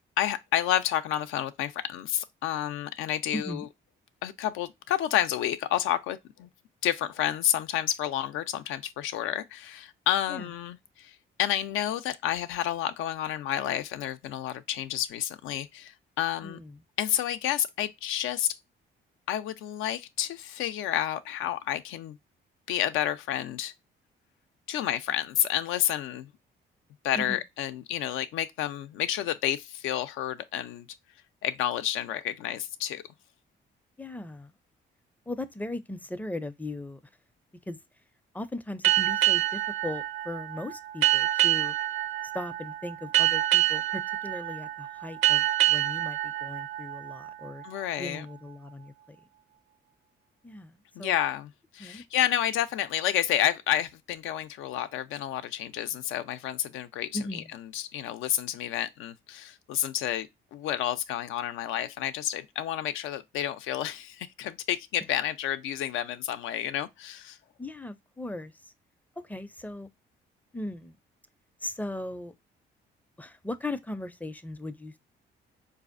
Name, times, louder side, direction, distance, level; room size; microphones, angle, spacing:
voice 1, 0.2-3.7 4.2-6.5 6.8-16.6 17.0-18.5 19.3-22.2 22.7-23.7 24.7-26.3 27.0-30.9 31.4-33.0 47.6-48.3 50.9-67.4, left 11 dB, 85° left, 0.5 m, -30 dB
voice 2, 3.3-3.7 10.3-10.5 16.4-16.8 27.1-27.4 34.0-34.5 35.3-37.0 37.7-37.8 38.3-41.7 42.3-47.6 48.0-49.2 50.4-51.1 51.8-52.0 57.1-57.5 67.6-68.7 69.2-69.9 70.5-71.0 71.6-72.3 73.2-75.0, left 2 dB, 10° left, 0.4 m, -38 dB
sound 1, 38.8-48.0, right 15 dB, 85° right, 0.8 m, -27 dB
4.0 x 2.6 x 2.4 m
cardioid pair, 90°, 20 cm